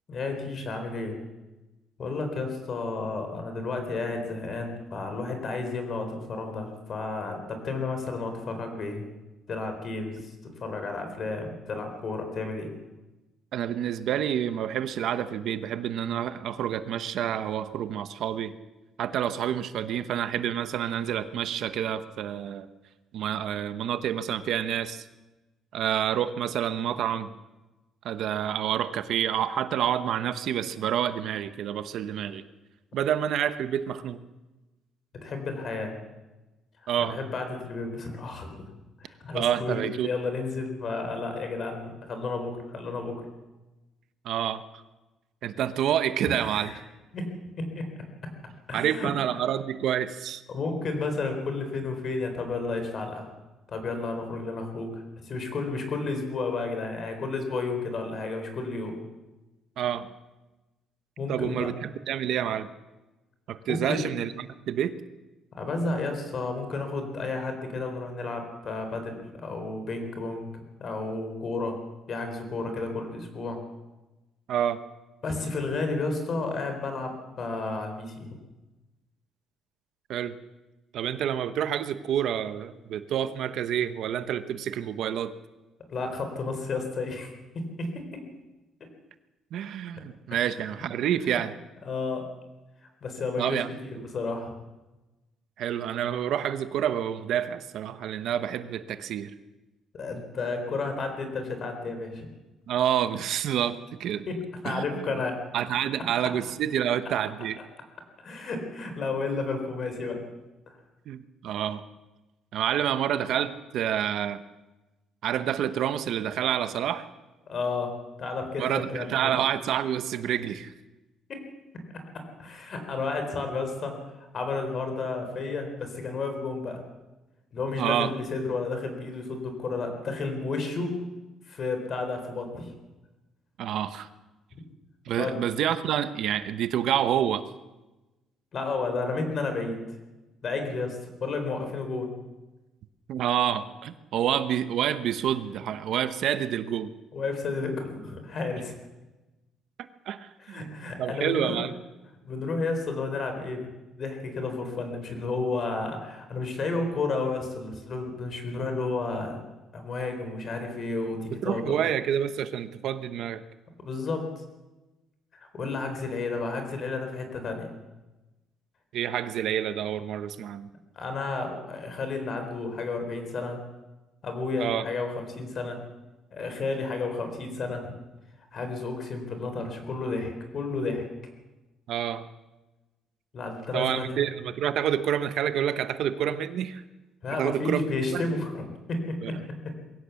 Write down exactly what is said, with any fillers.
يا تيش عامل ايه؟ بقول لك يا اسطى، انا دلوقتي قاعد زهقان فالواحد عايز يملى وقت الفراغ ده. فانت بتملى مثلا وقت فراغك بايه؟ تلعب جيمز، تتفرج على افلام، تلعب كوره، بتعمل ايه؟ انا بالنسبه لي ما بحبش القعده في البيت، بحب ان انا اخرج اتمشى او اخرج مع اصحابي. حتى لو اصحابي مش فاضيين فانا احب مثلا انزل اتمشى كده في م- مناطق مثلا فيها ناس. اروح مثلا مطعم أدا- او اروح كافيه أو حتى لو اقعد مع نفسي بس بروق دماغي كده بفصل دماغي بدل ما انا قاعد في البيت مخنوق. بتحب الحياه. انا بحب اه. قعده البيت بصراحه. ناس اه انت تقول لي بيتوت. يلا ننزل، فلا يا جدعان، خلونا بكره خلونا بكره. اه انت انطوائي كده يا معلم. عارف انا الاعراض دي كويس. ممكن مثلا كل فين وفين، يا طب يلا قشطة على القهوة، طب يلا نخرج لنا خروج، بس مش كل مش كل اسبوع بقى يا جدعان، يعني كل اسبوع يوم كده ولا حاجه، مش كل يوم. اه. طب ممكن امال بقى. بتحب تعمل ايه يا معلم؟ ما بتزهقش من ممكن. القعده في البيت؟ بزهق يا اسطى، ممكن اخد اي حد كده ونروح نلعب بادل او بينج بونج او كوره، في حجز كوره كده كل اسبوع. اه. بس في الغالب يا اسطى قاعد بلعب آه، على البي سي. حلو. طب انت لما بتروح حجز الكوره بتقف مركز ايه ولا انت اللي بتمسك الموبايلات؟ لا، خط نص يا اسطى إيه. ماشي يعني حريف يعني. اه. بس ما طب بجريش يعني كتير بصراحه. حلو، انا لما بروح حجز الكوره ببقى مدافع الصراحه لان انا بحب التكسير. انت الكرة هتعدي، انت مش هتعدي يا باشا. اه بالظبط كده. انا عارفك انا. هتعدي على جثتي لو انت عديت. لو الا في الخماسي بقى. اه. يا معلم انا مره دخلت آه، عارف دخلة راموس اللي دخلها على صلاح. اه، تعالى مره بكتفك كده دخلتها على تعالى. واحد صاحبي بس برجلي. انا واحد صاحبي يا اسطى عمل الحوار ده فيا، بس كان واقف جون بقى، اللي هو مش داخل اه. بصدره ولا داخل بايده يصد الكرة، لا داخل بوشه في بتاع ده، في بطني. اه ب- اه. بس دي اصلا يعني دي توجعه هو. لا هو ده رميتني انا بعيد. ده عجل يا اسطى، بقول لك موقفينه جون. اه هو واقف بي... واقف بيصد، واقف سادد الجول. واقف سادد الجون. حارس. طب انا حلو يا بنروح معلم. بنروح يا اسطى اللي هو نلعب ايه، ضحك كده فور فن، مش اللي هو. انا مش لعيب كوره قوي يا اسطى، بس اللي هو- مش بنروح اللي هو مهاجم ومش عارف ايه وتيكي بتروح تاكا و... هوايه كده بس عشان تفضي دماغك. بالظبط. ولا عجز العيله بقى، عجز العيله ده في حته تانية. ايه حجز العيله ده؟ اول مره اسمع عنه. انا خالي اللي عنده حاجه واربعين سنه، ابويا اه. حاجه وخمسين سنه، خالي حاجه وخمسين سنه. حاجز اقسم بالله طرش، كله ضحك كله ضحك. اه. لا ده انت طبعا لازم. لما ت- لما تروح تاخد الكرة من خالك يقول لك هتاخد الكرة مني. لا هتاخد الكرة مفيش من امك. بيشتموا.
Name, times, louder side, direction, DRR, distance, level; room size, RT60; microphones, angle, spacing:
voice 1, 0.1-1.2 2.0-9.0 9.5-12.7 35.2-35.9 37.0-38.7 39.0-43.2 46.5-46.8 47.1-47.9 48.7-49.1 50.5-53.3 53.7-59.0 61.2-61.7 63.7-64.0 65.5-70.5 70.8-71.8 72.1-73.6 75.2-78.3 85.9-88.0 91.2-91.3 91.8-92.2 93.0-93.6 93.9-94.5 99.9-102.3 104.3-104.4 104.6-105.4 108.2-110.2 110.7-110.8 117.5-117.9 118.2-119.4 121.3-121.4 122.4-124.0 124.3-126.8 127.5-131.0 131.5-132.7 135.2-135.3 138.5-139.8 140.4-142.1 147.1-148.8 150.4-151.6 152.2-153.7 154.0-159.4 159.7-161.8 163.8-164.3 165.3-167.7 170.9-173.6 174.2-175.8 176.3-177.9 178.5-181.1 183.3-184.2 187.2-189.4, left 3 dB, 35° left, 6 dB, 4.1 m, -32 dB
voice 2, 13.5-18.5 19.0-22.7 23.1-25.1 25.7-27.3 28.0-32.4 32.9-34.2 36.9-37.2 39.3-40.1 44.2-44.6 45.4-46.7 48.7-50.4 59.8-60.1 61.3-62.7 63.5-64.9 74.5-74.8 80.1-80.4 80.9-85.3 89.5-91.6 93.4-93.7 95.6-99.3 102.7-104.3 104.7-105.0 105.5-107.6 111.1-111.9 112.5-114.4 115.2-117.1 118.6-120.7 127.8-128.1 133.6-134.1 135.1-137.5 143.1-146.9 150.1-151.7 161.4-163.4 168.9-170.7 174.6-174.9 181.9-182.3 183.7-186.8 187.3-187.8 188.1-188.2 189.2-189.5, right 10 dB, 60° right, 11 dB, 0.9 m, -28 dB
22.5 x 17.0 x 7.1 m, 1.1 s
cardioid pair, 170°, 0 cm